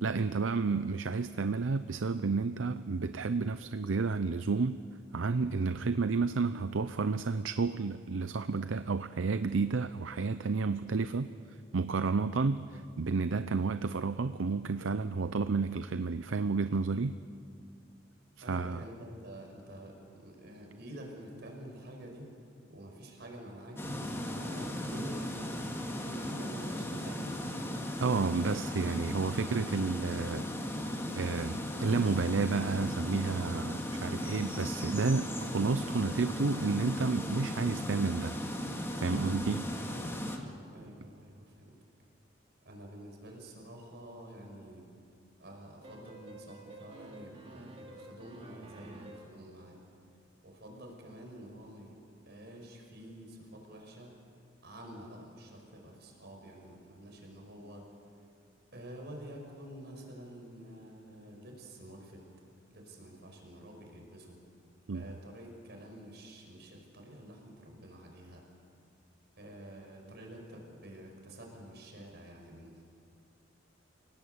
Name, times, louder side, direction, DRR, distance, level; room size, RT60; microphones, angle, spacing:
voice 1, 0.0-4.8 5.1-11.3 11.7-17.2 18.4-18.8 28.0-30.5 31.1-38.4 39.0-39.7 64.9-65.0, right 4 dB, 75° right, 12 dB, 0.6 m, -31 dB
voice 2, 18.4-22.3 22.7-25.2 26.0-27.5 40.7-41.8 42.6-44.9 45.4-49.8 50.4-54.1 54.6-57.9 58.7-62.2 62.7-64.4 64.9-68.4 69.4-72.8, right 1 dB, 60° right, 1 dB, 5.7 m, -48 dB
sound 1, 23.8-40.4, left 1 dB, 15° left, 2.2 m, -37 dB
sound 2, 45.8-49.5, right 2 dB, 30° right, 3.1 m, -50 dB
29.0 x 18.0 x 8.1 m, 2.3 s
head